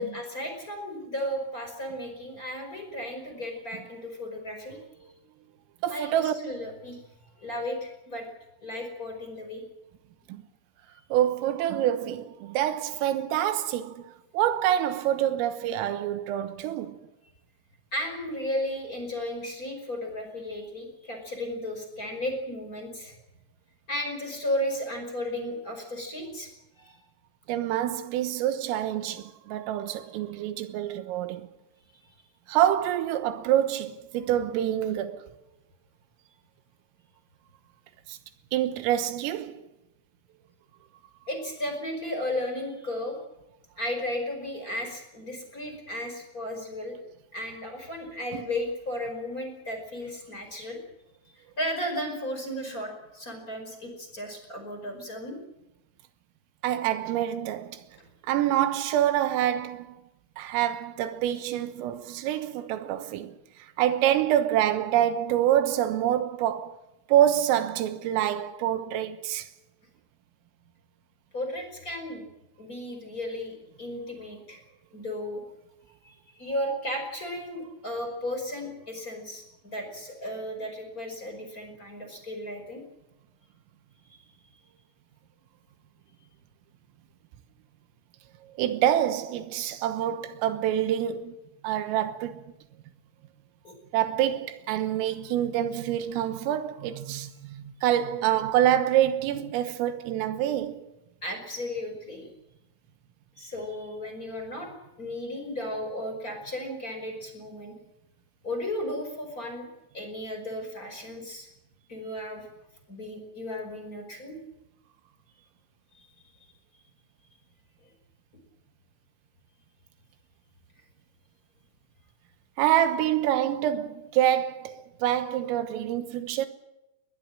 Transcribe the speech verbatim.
Aside from the pasta making, I have been trying to get back into photography. A I used to photography. lo- be- love it, but life got in the way. Oh, photography. That's fantastic. What kind of photography are you drawn to? I'm really enjoying street photography lately, capturing those candid moments and the stories unfolding of the streets. They must be so challenging but also incredible rewarding. How do you approach it without being interest you? It's definitely a learning curve. I try to be as discreet as possible, and often I'll wait for a moment that feels natural rather than forcing a shot. Sometimes it's just about observing. I admit that. I'm not sure I had have the patience for street photography. I tend to gravitate towards a more po- post subject like portraits. Portraits can be really intimate, though you're capturing a person essence that's uh, that requires a different kind of skill, I think. It does. It's about a building a rapid, rapid and making them feel comfort. It's col- uh, collaborative effort in a way. Absolutely. So when you are not kneading dough or capturing candidates moment, what do you do for fun? Any other fashions do you have been you have been nurturing? I have been trying to get back into reading fiction.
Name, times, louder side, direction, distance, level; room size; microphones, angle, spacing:
voice 1, 0.0-4.8 5.9-7.0 7.4-8.3 8.6-9.6 17.9-23.1 23.9-26.5 26.8-27.0 41.3-43.2 43.8-47.0 47.3-50.8 51.3-55.4 71.3-72.2 72.6-74.6 74.9-75.4 76.0-82.8 84.1-84.2 93.6-93.7 101.2-102.3 103.4-104.7 105.0-107.7 108.4-109.7 109.9-111.5 111.9-112.4 112.9-114.4 115.9-116.1 117.8-117.9, left 1 dB, 15° left, 5.0 m, -34 dB
voice 2, 5.8-6.3 10.3-10.4 11.1-17.0 27.5-31.5 32.5-35.3 38.1-38.2 38.5-39.6 48.3-48.4 56.6-57.8 58.2-60.0 60.4-63.4 63.8-66.8 67.1-69.5 88.6-91.4 91.6-92.4 93.9-100.9 122.6-126.5, right 11 dB, 85° right, 3.8 m, -26 dB
21.5 x 20.0 x 7.7 m
omnidirectional pair, 5.9 m